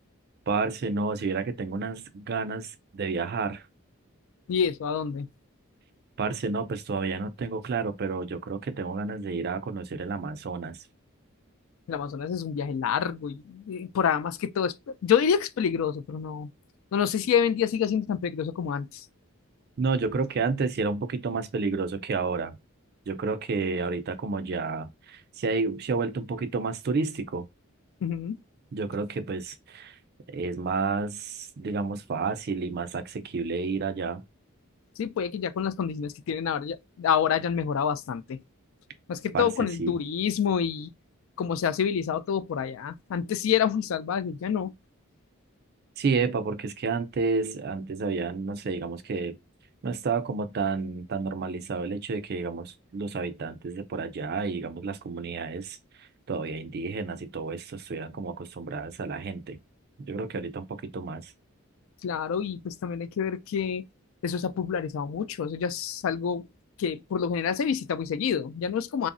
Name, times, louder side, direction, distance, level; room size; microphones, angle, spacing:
voice 1, 0.5-3.7 6.2-10.8 19.8-22.6 23.1-27.5 28.7-30.0 30.3-34.2 39.3-40.0 46.0-49.4 49.8-59.6 60.0-61.3, right 4 dB, 45° right, 0.4 m, -30 dB
voice 2, 4.5-5.3 11.9-16.5 16.9-19.1 28.0-28.4 35.0-38.4 39.1-40.9 41.4-44.7 62.0-63.8 64.2-66.5 66.8-69.1, left 7 dB, 65° left, 0.3 m, -27 dB
3.4 x 2.0 x 2.5 m
head